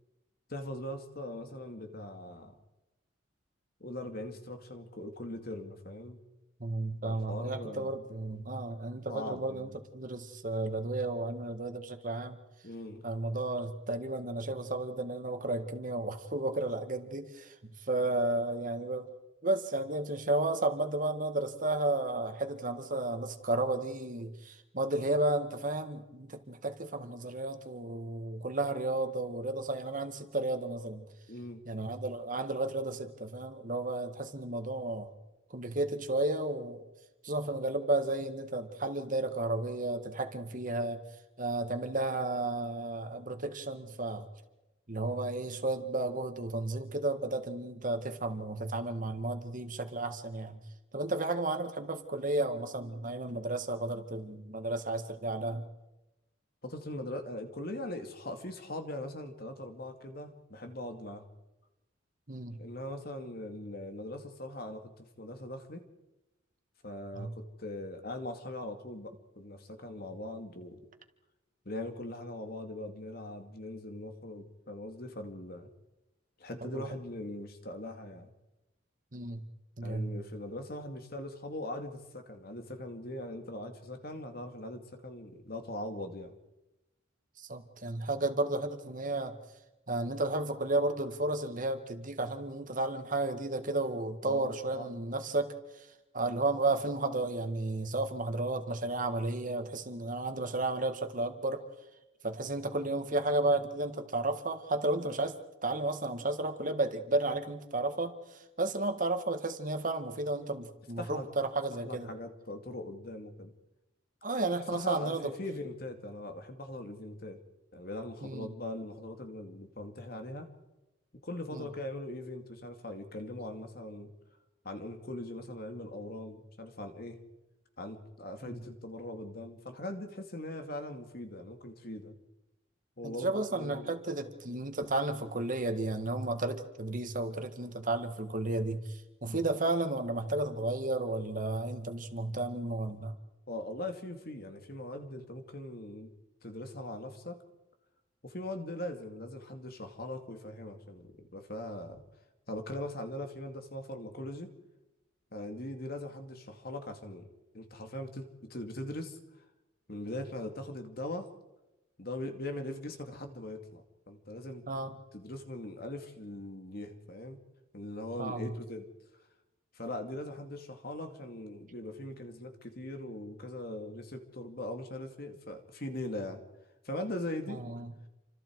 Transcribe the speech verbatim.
تحفظ بقى يا اسطى مثلا بتاع قول اربعين انستراكشن كل ترم، فاهم؟ مم، فاهم. يعني الحوار. كنت برضه اه يعني انت فاكر اه برضه انت بتدرس آه، الادويه وعلم الادويه ده بشكل عام. امم الموضوع تقريبا انا شايفه صعب جدا، لان انا بكره الكيمياء وبكره الحاجات دي. ف يعني ب- بس يعني دي مش هو اصعب ماده بقى ان انا درستها حته الهندسه، هندسه الكهرباء دي. المواد اللي هي بقى انت فاهم انت محتاج تفهم النظريات، وكلها رياضه ورياضه صح. يعني انا عندي ستة رياضه مثلا، امم يعني عندي عندي لغايه رياضه ستة، فاهم؟ اللي هو بقى تحس ان الموضوع كومبليكيتد شويه، وخصوصا في مجالات بقى زي ان انت تحلل دايره كهربيه تتحكم فيها، آه، تعمل لها بروتكشن. ف اللي هو بقى ايه شويه بقى جهد وتنظيم كده، بدات ان انت تفهم وتتعامل مع المواد دي بشكل احسن يعني. طب انت في حاجه معينه بتحبها في الكليه، او مثلا ايام المدرسه فتره المدرسه عايز ترجع لها؟ فترة المدرسة الكلية يعني صحاب، في صحاب يعني مثلا تلاتة أربعة كده بحب أقعد معاهم. مم. إنما مثلا المدرسة الصراحة أنا كنت في مدرسة داخلي، فكنت قاعد مع أصحابي على طول بقى، كنا في سكن مع بعض وبنعمل كل حاجة مع بعض بقى، بنلعب بننزل نخرج، فاهم قصدي؟ فالحتة دي الواحد حلو. مشتاق لها يعني. مم. يعني جامد. في المدرسة الواحد بيشتاق لأصحابه، وقعدة السكن، قعدة السكن دي يعني أنت لو قاعد في سكن هتعرف إن قعدة السكن لا تعوض يعني. بالظبط. يعني حاجة برضه حتة إن هي آه، إن أنت بتحب في الكلية برضه الفرص اللي هي بتديك عشان إن أنت تتعلم حاجة جديدة كده وتطور اه شوية من نفسك. آه، اللي هو بقى في المحاضرات، يعني سواء في المحاضرات مشاريع عملية، تحس إن أنا عندي مشاريع عملية بشكل أكبر. فتحس إن أنت كل يوم في حاجة بقى جديدة أنت بتعرفها، حتى لو أنت مش عايز تتعلم أصلا أو مش عايز تروح الكلية بقت إجباري عليك إن أنت تعرفها. بس لما بتعرفها بتحس إن هي فعلا مفيدة، وأنت بتفتح المفروض لك تعرف حاجة زي بتفتح لك كده. حاجات طرق قدام وكده. اه يعني احنا مثلا صح، عندنا في في دكتور. ايفنتات انا بحب احضر الايفنتات، يعني بعيد عن المحاضرات مم. بقى، المحاضرات اللي بنمتحن عليها كل فترة كده يعملوا ايفنت، مش عارف يتكلموا عن مثلا عن اونكولوجي مثلا، علم الاورام، مش عارف عن ايه، عن فايدة التبرع بالدم. فالحاجات دي تحس ان هي فعلا مفيدة، يعني ممكن تفيدك. انت شايف وبرضه اصلا ان حته ان انت تتعلم في الكليه دي، يعني هم طريقه التدريس او طريقه ان انت تتعلم في الكليه دي مفيده فعلا، ولا محتاجه تتغير، ولا انت مش مهتم، ولا؟ والله في في يعني في مواد انت ممكن تدرسها مع نفسك، وفي مواد لازم لازم حد يشرحها لك ويفهمك عشان يبقى فيها. انا بتكلم مثلا عندنا في ماده اسمها فارماكولوجي، يعني دي دي لازم حد يشرحها لك، عشان انت حرفيا بت- بت- بتدرس من بدايه ما تاخد الدواء ده بي- بيعمل ايه في جسمك لحد ما يطلع، فانت لازم اه. تدرسه من الف للياء، فاهم؟ من اللي هو من A اه. to Z. فلا دي لازم حد يشرحها لك، عشان بيبقى فيه ميكانيزمات كتير وكذا ريسبتور بقى ومش عارف ايه، ففي ليلة يعني. فمادة زي دي اه.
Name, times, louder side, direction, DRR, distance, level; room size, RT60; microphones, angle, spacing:
voice 1, 0.5-2.5 3.8-6.2 7.0-8.0 9.1-9.8 12.6-13.0 31.3-31.6 56.6-61.3 62.6-65.8 66.8-70.8 71.6-75.7 76.4-78.3 79.8-86.4 94.2-94.8 111.0-111.3 111.8-113.5 114.7-117.4 117.7-120.5 121.2-124.1 124.6-127.2 127.8-132.2 133.0-133.9 143.5-146.1 146.4-147.4 148.2-152.0 152.5-154.5 155.3-157.3 157.5-159.2 159.9-161.3 162.0-164.6 165.1-167.4 167.7-168.9 169.7-176.4 176.8-177.6, left 1 dB, 55° left, 6 dB, 2.4 m, -41 dB
voice 2, 6.6-12.4 13.0-17.5 17.9-19.1 19.4-31.1 31.7-35.1 35.5-36.8 37.2-41.0 41.4-44.3 44.9-50.6 50.9-55.6 62.3-62.6 67.1-67.3 76.6-76.8 79.1-79.4 79.8-80.2 87.4-89.4 89.9-95.9 96.1-101.6 102.2-112.1 114.2-115.3 118.2-118.5 121.5-121.7 128.4-128.6 133.0-143.1 164.7-164.9 168.2-168.5 177.5-177.9, right 2 dB, 45° right, 7 dB, 1.9 m, -33 dB
28.5 x 26.0 x 4.8 m, 1.0 s
head